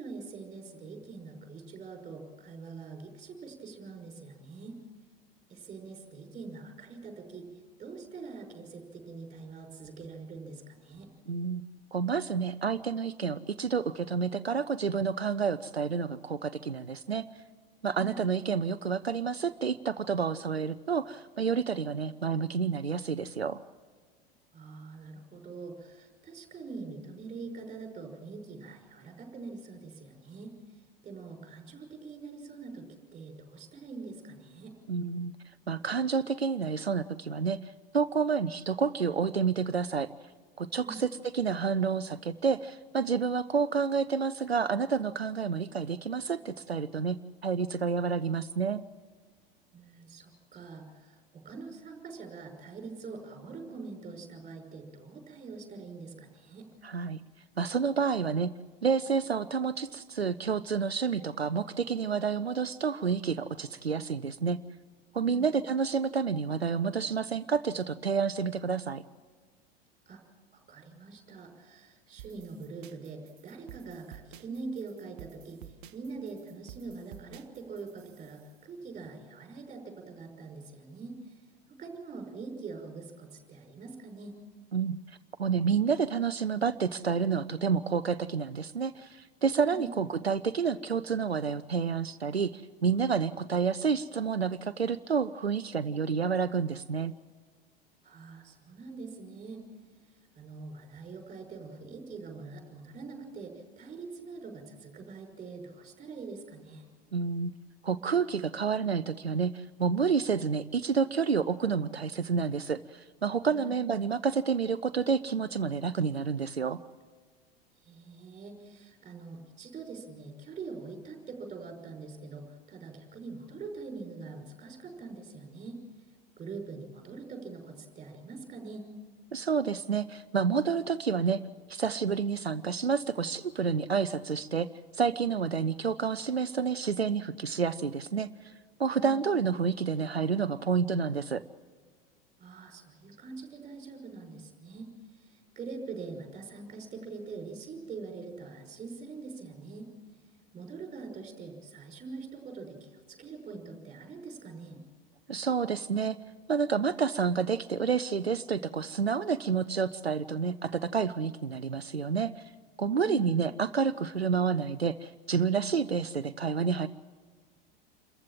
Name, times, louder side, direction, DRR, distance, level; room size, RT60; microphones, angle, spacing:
voice 1, 0.0-4.8 5.5-7.5 7.8-11.1 18.0-18.2 24.5-30.5 31.0-34.8 40.8-41.0 49.7-56.7 65.3-65.5 70.1-70.2 70.5-81.3 81.8-84.3 89.7-90.0 98.0-99.6 100.3-106.9 113.5-113.7 117.8-125.8 126.4-128.8 139.0-139.2 142.4-149.9 150.5-154.8 163.0-163.3, right 4 dB, 25° right, 2 dB, 5.7 m, -44 dB
voice 2, 11.3-11.6 11.9-17.3 17.8-23.6 34.9-35.3 35.7-40.1 40.6-41.1 41.3-48.8 56.8-57.2 57.6-58.5 58.8-64.6 65.1-69.0 84.7-85.0 85.4-97.1 107.1-107.5 107.8-116.8 129.3-131.4 131.7-134.7 134.9-138.3 138.8-141.4 155.3-156.2 156.5-162.4 162.8-166.9, right 6 dB, 90° right, 14 dB, 0.5 m, -29 dB
sound 1, 72.2-78.5, right 10 dB, 55° right, 0.9 m, -51 dB
28.0 x 14.5 x 7.4 m, 1.5 s
figure-of-eight pair, 85°, 30 cm